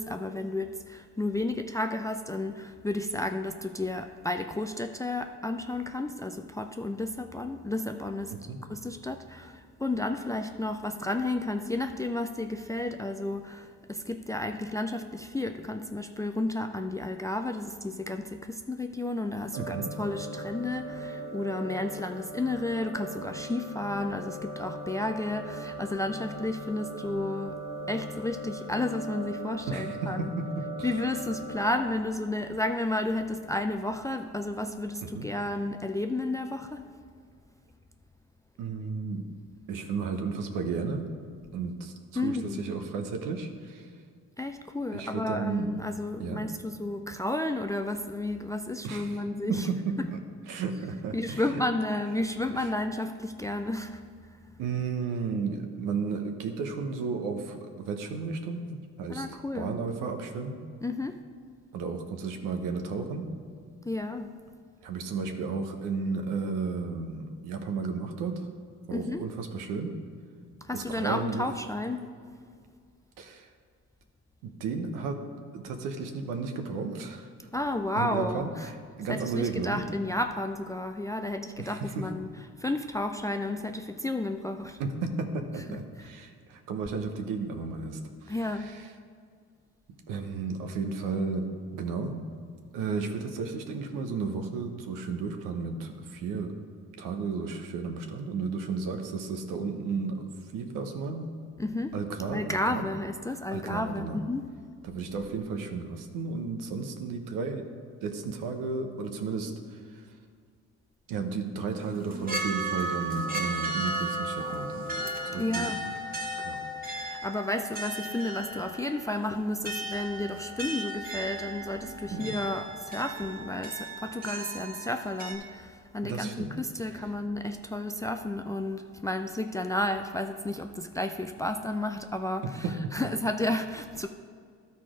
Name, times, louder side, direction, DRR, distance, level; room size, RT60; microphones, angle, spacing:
voice 1, 0.0-8.3 8.7-27.6 27.9-30.3 30.8-36.9 42.2-42.6 44.4-49.7 50.0-50.1 51.1-54.0 59.1-59.7 60.8-61.2 63.9-64.3 68.9-69.3 70.6-72.1 77.5-78.7 79.1-82.3 82.6-84.8 88.3-88.7 101.6-102.0 102.3-104.5 115.4-115.8 117.0-132.7 132.9-134.1, left 2 dB, 10° left, 6 dB, 0.4 m, -32 dB
sound 1, 19.5-31.8, equal, 40° left, 1.3 m, -39 dB
voice 2, 19.6-19.9 29.7-30.9 35.0-35.3 38.6-39.3 39.7-41.1 41.5-43.9 44.9-45.7 46.2-46.4 48.8-49.2 49.5-50.2 50.5-51.4 52.6-52.7 54.6-59.3 59.5-60.6 61.7-63.3 64.8-68.5 68.9-70.0 70.7-71.4 73.2-73.5 74.4-75.2 75.5-77.3 77.9-79.8 81.6-82.1 84.8-88.9 90.1-92.2 92.7-96.5 97.0-101.3 101.9-102.9 103.5-104.2 104.8-107.6 108.0-110.1 111.1-114.9 115.3-115.9 116.4-116.6 122.1-122.4 126.0-126.5 132.4-132.8, right 4 dB, 75° right, 6 dB, 1.0 m, -33 dB
sound 2, 111.8-125.3, right 1 dB, 25° right, 1.3 m, -35 dB
12.0 x 4.2 x 4.9 m, 2.1 s
supercardioid pair, 70°, 33 cm